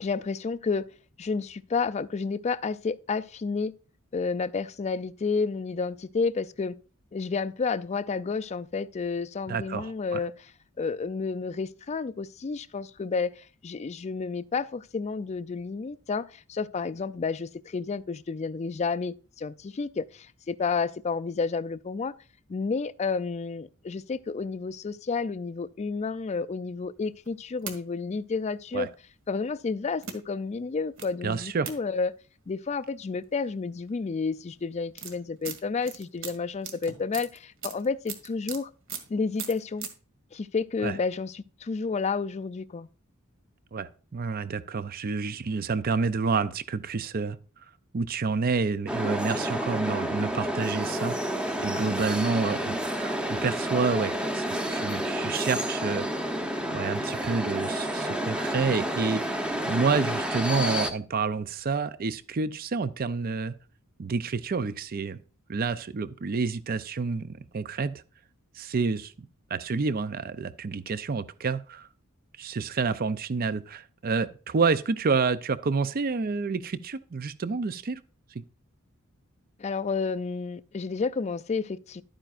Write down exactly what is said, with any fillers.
j'ai l'impression que je ne suis pas enfin, que je n'ai pas assez affiné, heu, ma personnalité, mon identité parce que je vais un peu à droite à gauche en fait, heu, sans D'accord, vraiment, ouais. heu heu, me me restreindre aussi. Je pense que, beh, j'ai je me mets pas forcément de de limites, hein, sauf par exemple, bah, je sais très bien que je deviendrai jamais scientifique. C'est pas c'est pas envisageable pour moi. Mais, hem, je sais qu'au niveau social, au niveau humain, heu, au niveau écriture, au niveau littérature, Ouais. enfin vraiment c'est vaste comme milieu quoi. Donc Bien du sûr. coup, heu, des fois en fait je me perds, je me dis: «Oui mais si je deviens écrivaine ça peut être pas mal, si je deviens machin ça peut être pas mal». Enfin en fait c'est toujours l'hésitation qui fait que, Ouais. bah, j'en suis toujours là aujourd'hui quoi. Ouais, ouais, ouais, d'accord. Je je ça me permet de voir un petit peu plus, heu, où tu en es et heu, merci encore de me me partager ça et globalement, heu, on on perçoit, ouais, ce que tu tu cherches, heu, ouais, un petit peu de ce ce concret et moi justement en en parlant de ça, est-ce que tu sais en termes, heu, d'écriture, vu que c'est là ce le l'hésitation concrète, c'est ce bah, ce livre, hein, la la publication en tout cas, ce serait la forme finale. Heu, toi, est-ce que tu as tu as commencé, heu, l'écriture justement de ce livre? C'est Alors, hem, j'ai déjà commencé effectivement.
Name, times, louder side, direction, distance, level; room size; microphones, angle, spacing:
voice 1, 0.0-0.8 1.2-3.7 4.1-6.8 7.1-10.3 10.8-22.1 22.5-28.9 29.3-32.1 32.5-38.7 39.1-39.9 40.3-42.9 79.6-82.0, left 4 dB, 30° left, 0.4 m, -30 dB
voice 2, 9.5-10.2 28.7-28.9 31.2-31.7 40.8-41.0 43.7-47.4 47.9-51.2 51.6-56.1 56.7-63.5 64.0-65.2 65.5-67.9 68.5-69.1 69.5-71.9 72.4-78.0 78.3-78.4, right 4 dB, 45° right, 0.5 m, -29 dB
sound 1, 27.2-27.8 28.7-28.8 30.0-30.1 31.0-31.1 31.6-31.8 33.2-33.3 33.6-33.9 34.6-38.6 38.9-39.1 39.3-39.9, right 6 dB, 65° right, 1.8 m, -38 dB
sound 2, 48.9-60.9, equal, 5° right, 0.9 m, -30 dB
11.5 x 8.9 x 2.5 m
head